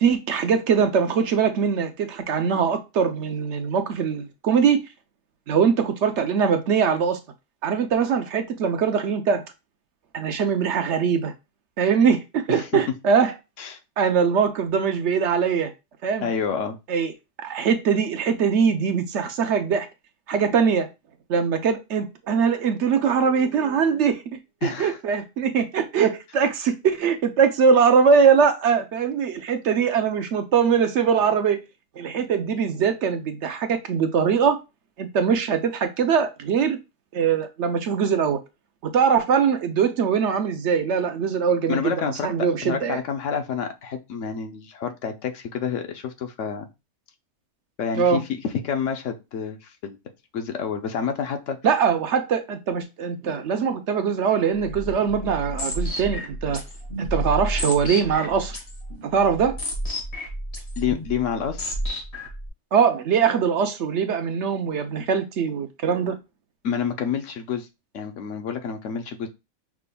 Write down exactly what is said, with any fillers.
في حاجات كده انت ما تاخدش بالك منها تضحك عنها اكتر من الموقف الكوميدي، لو انت كنت اتفرجت على انها مبنيه على ده اصلا. عارف انت مثلا في حته لما كانوا داخلين بتاع، انا شامم ريحه غريبه، فاهمني؟ اه انا الموقف ده مش بعيد عليا، فاهم؟ ايوه اه اي الحته دي الحته دي دي بتسخسخك ضحك. حاجه تانية لما كان انت انا انتوا لكم عربيتين عندي، فاهمني؟ التاكسي التاكسي والعربيه لا، فاهمني؟ الحته دي انا مش مطمن اسيب العربيه. الحته دي بالذات كانت بتضحكك بطريقه انت مش هتضحك كده غير آه، لما تشوف الجزء الاول وتعرف فعلا الدويتو ما بينهم عامل ازاي. لا لا الجزء الاول ما انا جميل بقول لك، جدا، انا انصحك اتفرجت بيه بشده اتفرجت على يعني. كام حلقه، فانا حت يعني الحوار بتاع التاكسي وكده شفته. ف فيعني في اه في في كام مشهد في ال- في الجزء الاول بس عامه حتى. لا وحتى انت مش انت لازم كنت تتابع الجزء الاول، لان الجزء الاول مبني على الجزء الثاني. انت انت ما تعرفش هو ليه مع القصر، هتعرف ده. ليه ليه مع القصر؟ اه ليه اخد القصر وليه بقى منهم ويا ابن خالتي والكلام ده. ما انا ما كملتش الجزء، يعني ما انا بقول لك انا ما كملتش الجزء.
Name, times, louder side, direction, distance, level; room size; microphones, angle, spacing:
voice 1, 0.0-4.8 5.5-7.2 7.6-9.4 10.1-11.3 11.8-13.3 14.0-15.7 16.0-16.3 16.9-17.1 17.4-19.9 20.3-20.9 21.3-24.2 24.6-31.6 32.0-34.6 35.0-36.8 37.1-38.4 38.8-41.9 42.2-43.0 48.0-48.2 51.6-56.6 57.0-58.6 59.0-59.5 62.7-66.2, right 6 dB, 65° right, 0.9 m, -22 dB
voice 2, 16.2-16.8 24.6-25.0 41.7-42.3 42.6-46.7 47.8-50.0 50.3-51.6 60.8-61.7 66.6-67.7 67.9-69.3, left 7 dB, 65° left, 1.0 m, -28 dB
sound 1, 54.6-62.5, equal, 50° left, 1.5 m, -31 dB
5.9 x 3.5 x 2.2 m
omnidirectional pair, 1.4 m